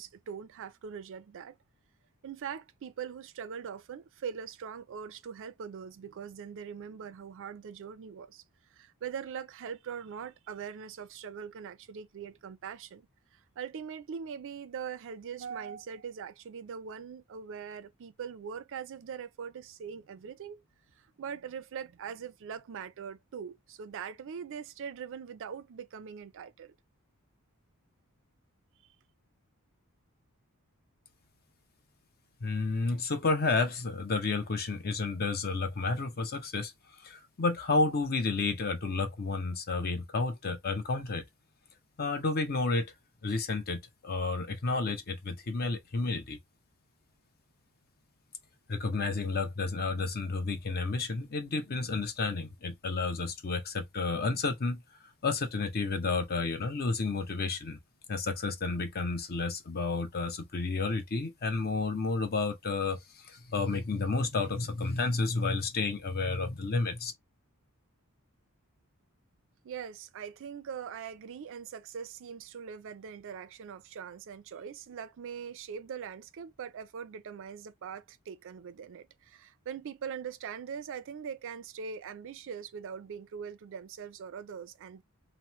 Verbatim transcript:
don't have to reject that. In fact, people who struggled often feel a strong urge to help others because then they remember how hard the journey was. Whether luck helped or not, awareness of struggle can actually create compassion. Ultimately, maybe the healthiest mindset is actually the one where people work as if their effort is saying everything, but reflect as if luck mattered too. So that way, they stay driven without becoming entitled. Hmm, so perhaps the real question isn't does uh, luck matter for success, but how do we relate uh, to luck once uh, we encounter, encounter it? Uh, do we ignore it, resent it, or acknowledge it with humil- humility? Recognizing luck doesn't, uh, doesn't weaken ambition, it deepens understanding. It allows us to accept uh, uncertain uncertainty without uh, you know losing motivation. As success then becomes less about uh, superiority and more more about uh, uh, making the most out of circumstances while staying aware of the limits. Yes, I think uh, I agree, and success seems to live at the interaction of chance and choice. Luck may shape the landscape, but effort determines the path taken within it. When people understand this, I think they can stay ambitious without being cruel to themselves or others, and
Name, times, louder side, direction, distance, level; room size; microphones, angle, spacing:
voice 1, 0.0-1.6 2.2-8.4 8.7-13.1 13.3-20.6 21.0-26.7 69.6-85.0, right 7 dB, 60° right, 0.4 m, -42 dB
voice 2, 32.4-36.7 37.0-41.2 42.0-42.9 43.2-46.4 48.7-54.8 55.2-57.8 58.1-67.1, left 3 dB, 45° left, 0.6 m, -31 dB
3.0 x 2.0 x 3.0 m
head